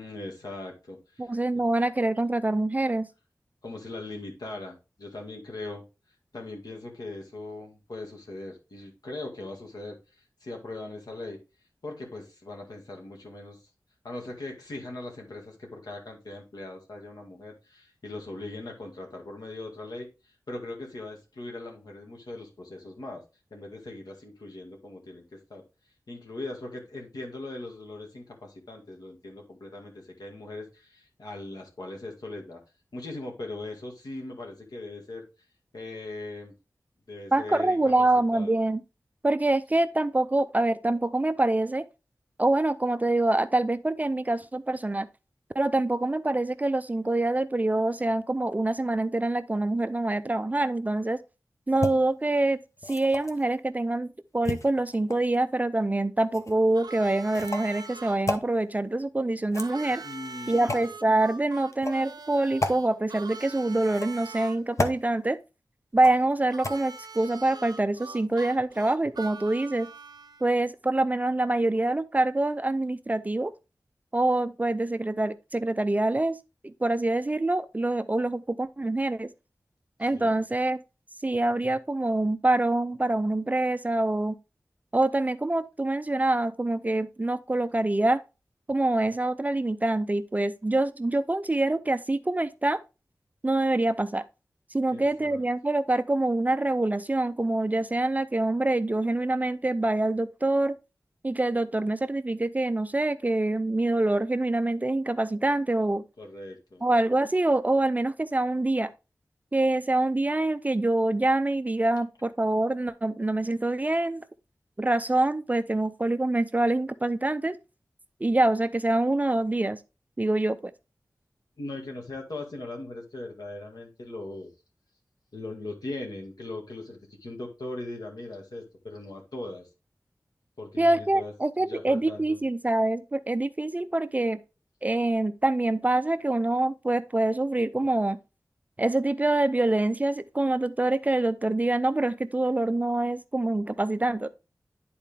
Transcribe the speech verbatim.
Exacto. Entonces no van a querer contratar mujeres. Como si las limitara. Yo también creo, también pienso que eso puede suceder y creo que va a suceder si aprueban esa ley, porque pues van a pensar mucho menos, a no ser que exijan a las empresas que por cada cantidad de empleados haya una mujer y los obliguen a contratar por medio de otra ley, pero creo que sí va a excluir a las mujeres mucho de los procesos más, en vez de seguirlas incluyendo como tienen que estar incluidas, porque entiendo lo de los dolores incapacitantes, lo entiendo completamente, sé que hay mujeres a las cuales esto les da muchísimo, pero eso sí me parece que debe ser, eh, debe Más ser corregulado más incapacitado. bien. Porque es que tampoco, a ver, tampoco me parece, o bueno, como te digo, a- tal vez porque en mi caso personal, pero tampoco me parece que los cinco días del periodo sean como una semana entera en la que una mujer no vaya a trabajar. Entonces, no dudo que sí haya mujeres que tengan cólicos los cinco días, pero también tampoco dudo que vayan a haber mujeres que se vayan a aprovechar de su condición de mujer y a Mm, pesar de no tener cólicos o a pesar de que sus dolores no sean incapacitantes, vayan a usarlo como excusa para faltar esos cinco días al trabajo. Y como tú dices, pues por lo menos la mayoría de los cargos administrativos o pues de secretar secretariales, por así decirlo, lo- o los ocupan mujeres. sí. Entonces, sí habría como un parón para una empresa o, o también como tú mencionabas, como que nos colocaría como esa otra limitante. Y pues yo, yo considero que así como está, no debería pasar, sino que Exacto. deberían colocar como una regulación, como ya sea en la que, hombre, yo genuinamente vaya al doctor y que el doctor me certifique que, no sé, que mi dolor genuinamente es incapacitante o Correcto. o algo así, o, o al menos que sea un día, que sea un día en el que yo llame y diga, por favor, no, no me siento bien, razón, pues tengo cólicos menstruales incapacitantes, y ya, o sea, que sea uno o dos días, digo yo, pues. No, y que no sea todas, sino las mujeres que verdaderamente lo, lo, lo tienen, que lo, que lo certifique un doctor y diga, mira, es esto, pero no a todas, porque Sí, es que, imagínate todas es ya que es faltando. difícil, ¿sabes? Por- Es difícil porque eh, también pasa que uno pues, puede sufrir como ese tipo de violencias con los doctores, que el doctor diga, no, pero es que tu dolor no es como incapacitante.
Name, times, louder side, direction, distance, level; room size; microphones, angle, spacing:
voice 1, 0.0-1.3 3.6-5.8 6.3-11.4 11.8-13.6 14.0-23.2 23.5-25.6 26.1-32.6 32.9-35.2 35.7-36.5 37.1-38.1 38.3-38.6 60.0-60.8 80.0-80.4 94.9-95.4 106.2-106.8 121.6-124.5 125.3-129.7 130.6-131.3 131.6-132.4, left 2 dB, 75° left, 2.1 m, -40 dB
voice 2, 1.2-3.1 37.3-38.8 39.2-41.9 42.4-45.1 45.5-51.2 51.7-52.6 52.9-60.0 60.5-65.4 65.9-69.9 70.4-73.5 74.1-76.4 76.6-79.3 80.0-80.8 81.2-84.3 84.9-88.2 88.7-92.8 93.4-94.2 94.7-100.8 101.2-106.0 106.8-108.9 109.5-114.2 114.8-117.6 118.2-119.8 120.2-120.7 130.8-134.4 134.8-138.2 138.8-144.3, right 2 dB, 25° right, 0.4 m, -25 dB
sound 1, 51.7-51.9 52.8-53.4 54.4-55.3 56.3-56.5 57.3-57.7 58.3-58.4 59.4-60.0 60.7-60.9 61.7-62.0 62.6-62.8 63.8-64.3 64.8-65.0 66.0-66.3 66.6-66.7, left 2 dB, 50° left, 1.0 m, -31 dB
Harmonica, 56.7-58.2 59.6-64.6 66.5-70.4, right 4 dB, 85° right, 0.6 m, -43 dB
10.0 x 4.1 x 3.5 m
wide cardioid pair, 90°, 7 cm